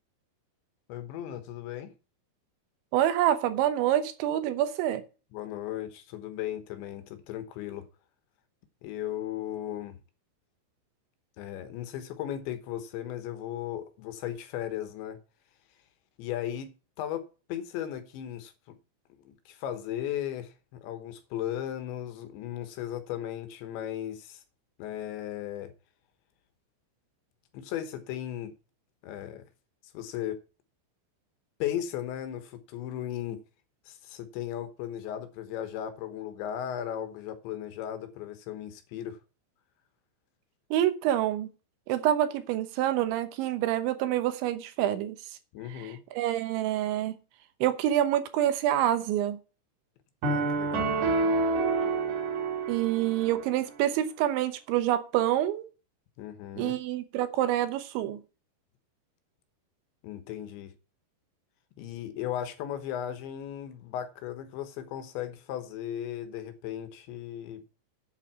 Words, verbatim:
Oi, Bruna, tudo bem? Oi, Rafa, boa noite, tudo, e você? Boa noite, tudo bem também, tudo tranquilo. Eu é, não sei se eu comentei com você, mas eu vou, vou sair de férias, né? E aí tava pensando aqui em s- o que fazer, alguns planos, não sei exatamente, mas é, não sei se você tem, é, se você pensa, né, no futuro em se você tem algo planejado para viajar para algum lugar, algo já planejado para ver se eu me inspiro. Então, eu tava aqui pensando, né, que em breve eu também vou sair de férias. Uhum. É, Eu queria muito conhecer a Ásia, Ah, que legal. e eu queria especificamente para o Japão Uhum. e para a Coreia do Sul. Entendi. E eu acho que é uma viagem bacana que você consegue fazer de repente,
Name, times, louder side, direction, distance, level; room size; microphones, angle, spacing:
voice 1, 0.9-1.9 5.3-7.9 8.8-10.0 11.4-15.2 16.2-16.7 17.0-17.2 17.5-18.8 19.1-24.4 24.8-25.7 27.5-28.5 29.0-29.5 29.9-30.4 31.6-33.4 33.9-39.2 45.5-46.0 50.2-50.9 56.2-56.8 60.0-60.7 61.8-67.6, left 11 dB, 75° left, 3.4 m, -36 dB
voice 2, 2.9-5.0 40.7-41.5 41.9-45.2 45.8-47.1 47.6-49.4 52.7-55.7 56.6-58.2, right 12 dB, 80° right, 3.3 m, -27 dB
sound 1, 50.2-53.5, right 3 dB, 65° right, 4.4 m, -28 dB
8.5 x 7.5 x 5.9 m
omnidirectional pair, 5.4 m